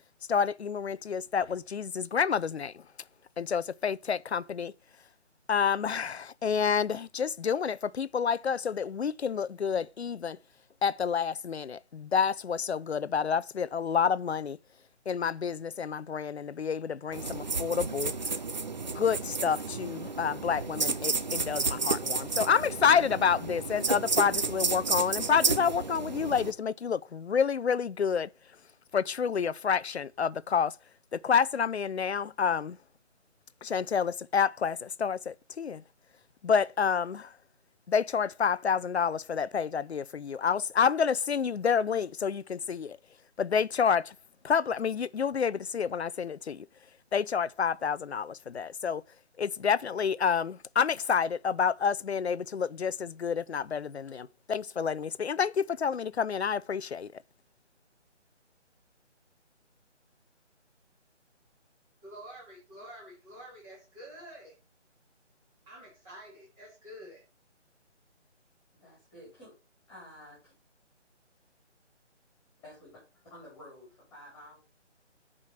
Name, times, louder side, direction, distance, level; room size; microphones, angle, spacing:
voice 1, 0.3-2.8 3.4-4.7 5.5-10.4 10.8-14.6 15.1-18.1 18.9-28.3 28.9-30.8 31.1-32.8 33.6-35.8 36.4-37.3 37.9-43.0 43.4-44.2 44.4-46.7 47.1-49.0 49.4-57.1, left 6 dB, 60° left, 0.6 m, -29 dB
sound 1, 17.1-26.5, right 4 dB, 40° right, 0.6 m, -32 dB
voice 2, 62.0-64.5 65.6-67.2, right 1 dB, 15° right, 3.3 m, -48 dB
voice 3, 68.7-69.5 69.9-70.5 72.6-74.6, left 1 dB, 5° left, 4.4 m, -51 dB
9.7 x 5.1 x 5.7 m
figure-of-eight pair, 155°, 36 cm